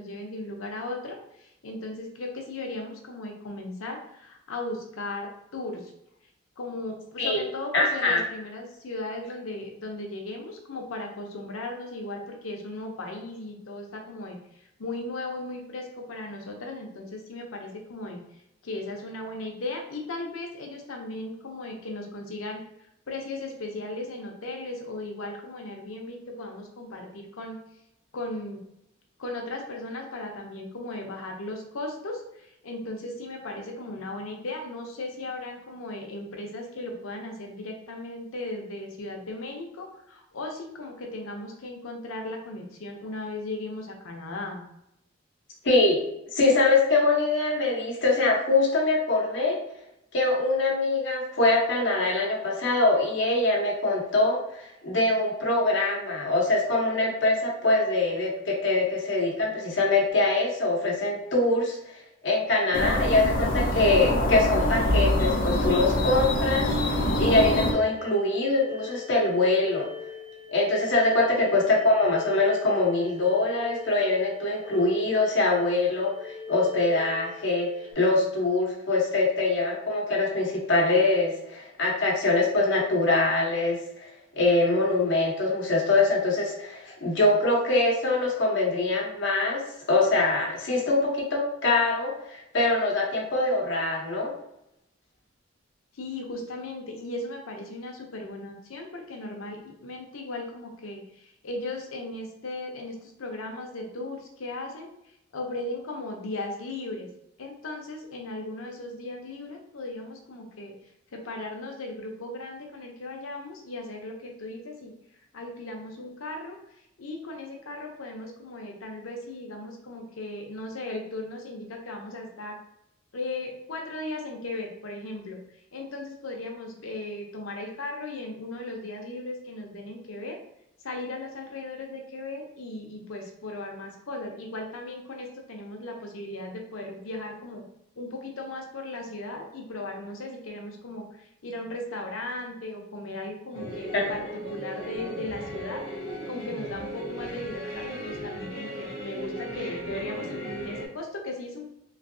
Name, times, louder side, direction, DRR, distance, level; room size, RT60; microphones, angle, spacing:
voice 1, 0.0-5.9 6.6-14.4 14.8-18.2 18.6-22.7 23.1-27.6 28.1-28.6 29.2-44.6 96.0-104.9 105.3-107.1 107.4-110.7 111.1-114.9 115.3-116.6 117.0-122.6 123.1-125.4 125.7-130.4 130.8-137.6 138.0-144.2 144.5-145.8 146.3-151.7, left 2 dB, 90° left, 2 dB, 0.7 m, -37 dB
voice 2, 7.7-8.2 45.6-46.0 46.4-49.6 50.1-61.8 62.2-69.9 70.5-77.7 77.9-84.1 84.3-89.6 89.9-94.3 143.9-144.0, left 2 dB, 60° left, -2 dB, 0.9 m, -23 dB
sound 1, 62.7-67.7, left 1 dB, 40° left, 0.5 m, -25 dB
sound 2, 67.0-77.9, left 6 dB, 70° right, 1.0 m, -42 dB
sound 3, 143.5-150.9, equal, 15° left, 1.1 m, -37 dB
3.1 x 2.6 x 2.6 m, 0.82 s
head